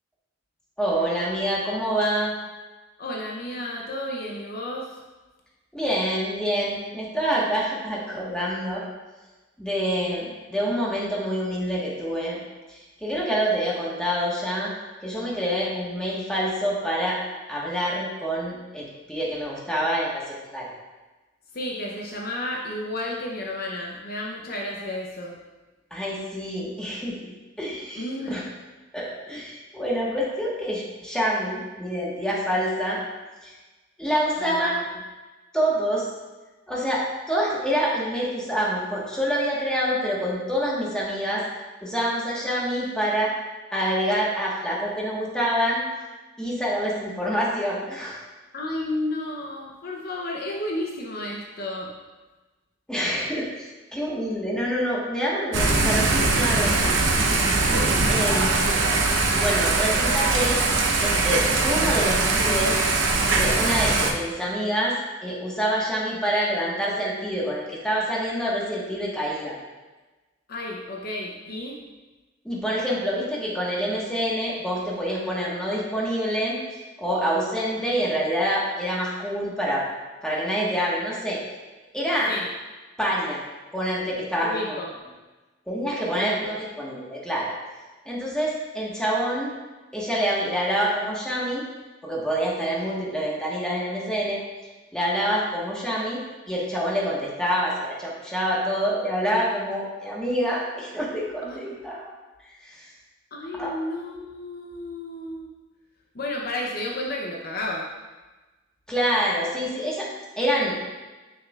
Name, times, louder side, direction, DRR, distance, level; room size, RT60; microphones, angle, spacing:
voice 1, 0.8-2.3 5.7-8.8 9.6-12.4 12.7-14.7 15.0-17.2 17.5-20.7 25.9-27.3 27.6-28.4 28.9-33.0 33.4-33.5 34.0-34.8 35.5-36.1 36.7-41.4 41.8-43.3 43.7-45.8 46.4-48.2 52.9-53.7 53.9-56.9 57.7-58.6 59.3-60.6 61.0-62.8 63.3-64.9 65.2-69.6 72.4-76.6 77.0-79.8 80.2-81.4 81.9-82.3 83.0-83.4 83.7-84.8 85.7-87.5 88.0-89.5 89.9-91.6 92.0-94.4 94.9-96.2 96.5-102.1 102.6-102.9 103.6-103.7 108.9-110.1 110.4-110.7, equal, 5° left, -6 dB, 1.4 m, -26 dB
voice 2, 3.0-4.9 21.5-25.4 28.0-28.5 34.4-34.8 48.5-51.9 70.5-71.8 82.3-82.5 84.4-84.9 86.1-86.6 101.4-101.8 103.3-105.5 106.1-107.9, left 1 dB, 50° left, -1 dB, 0.7 m, -32 dB
Thunder / Rain, 55.5-64.1, right 3 dB, 65° right, 0.8 m, -21 dB
7.7 x 6.4 x 2.4 m, 1.2 s
head